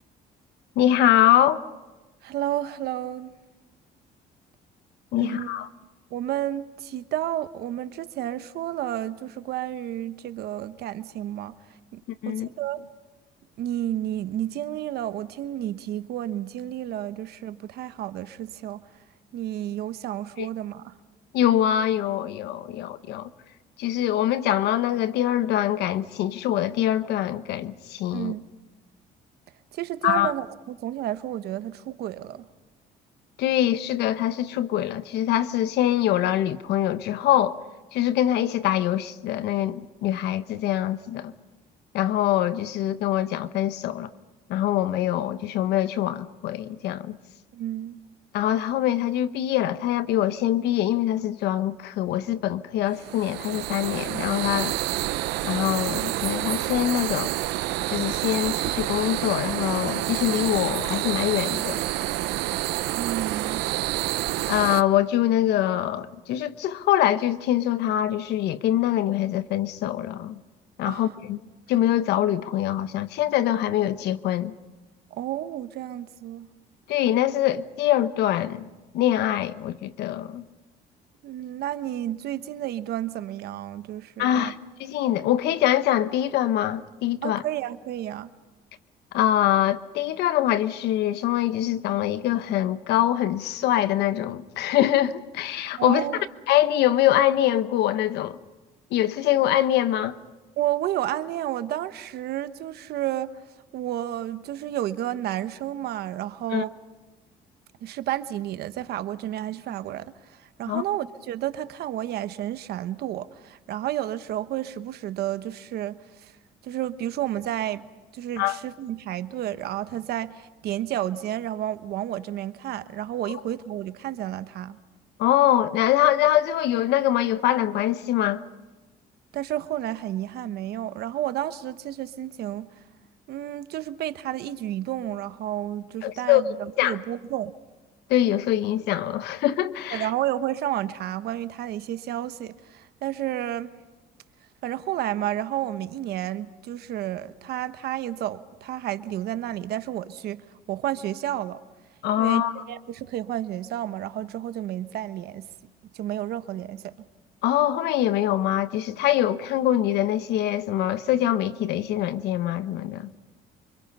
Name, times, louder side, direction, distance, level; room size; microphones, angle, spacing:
voice 1, 0.8-1.6 5.1-5.7 12.2-12.5 20.4-20.5 21.3-23.3 23.8-28.3 30.0-30.3 33.4-37.6 37.9-41.3 41.9-44.1 44.5-47.2 48.3-54.7 55.4-57.3 57.9-61.8 64.5-70.4 70.8-71.4 71.7-74.5 76.9-78.7 78.9-80.4 84.2-84.5 84.8-87.4 89.1-98.4 98.9-100.2 106.5-106.6 110.7-110.8 118.4-118.6 125.2-128.4 136.0-136.4 136.8-137.0 138.1-140.1 152.0-152.5 157.4-163.1, left 12 dB, 80° left, 1.1 m, -24 dB
voice 2, 2.2-3.3 5.2-5.5 6.1-11.6 11.9-12.9 13.6-18.9 19.3-20.9 28.1-28.4 29.7-32.4 47.5-48.0 63.0-63.7 70.9-71.1 75.1-76.5 81.2-84.5 87.2-88.3 95.8-96.2 100.6-103.3 103.7-106.7 107.8-116.3 116.6-117.9 118.1-124.8 129.3-132.7 133.3-137.5 139.9-143.7 144.6-150.4 150.7-151.6 152.2-155.5 155.9-156.9, right 12 dB, 70° right, 1.1 m, -31 dB
sound 1, 52.9-64.8, right 16 dB, 90° right, 0.8 m, -28 dB
29.0 x 25.0 x 5.5 m
cardioid pair, 110°, 17 cm